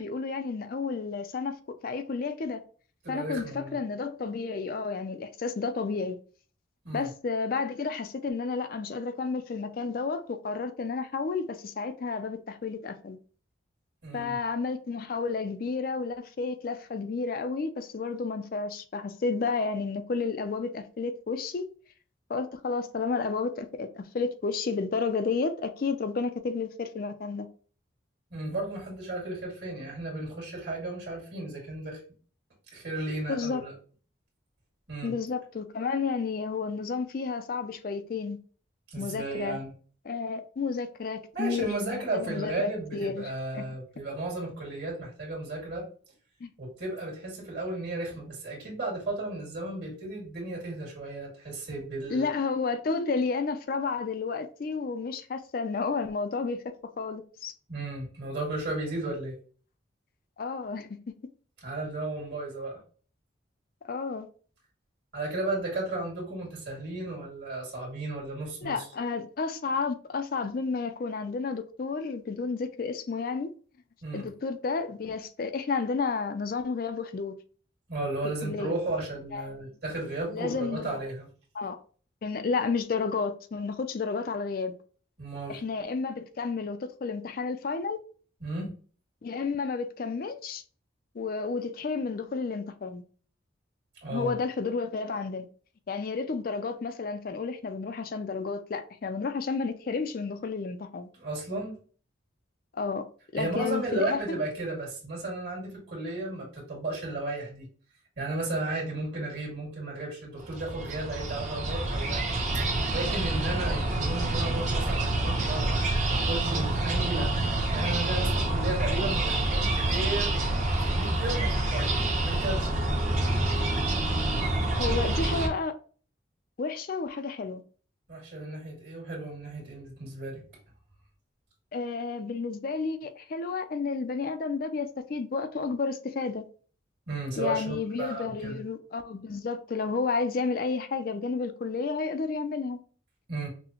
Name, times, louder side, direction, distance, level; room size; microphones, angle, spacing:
voice 1, 0.0-2.6 3.1-6.2 6.9-13.2 14.1-21.7 22.3-27.5 33.3-33.6 35.0-38.4 39.0-39.6 40.1-43.7 46.4-46.5 52.1-56.6 57.0-57.5 60.4-61.0 63.8-64.3 68.6-73.5 74.1-77.3 78.4-78.7 79.3-79.5 80.3-81.0 81.5-81.8 82.2-84.7 85.5-88.0 89.2-90.6 91.1-93.0 94.1-95.5 95.9-101.1 102.7-103.0 103.3-104.4 124.8-125.7 126.6-127.6 131.7-136.4 137.4-142.8, left 4 dB, 45° left, 0.3 m, -31 dB
voice 2, 3.0-3.7 6.8-7.1 14.0-14.4 28.3-32.0 32.7-33.7 34.9-35.1 38.9-39.7 41.3-45.8 46.6-52.3 57.7-59.3 61.6-62.8 65.1-68.8 74.0-74.2 77.9-81.3 85.2-85.6 88.4-88.7 94.0-94.4 101.1-101.7 103.4-107.7 108.2-112.2 112.5-117.3 117.7-120.3 120.8-123.1 128.1-130.4 137.1-138.6 143.3-143.5, right 2 dB, 55° right, 2.1 m, -34 dB
sound 1, 110.4-125.5, right 2 dB, 40° right, 0.8 m, -27 dB
6.0 x 2.1 x 2.9 m
head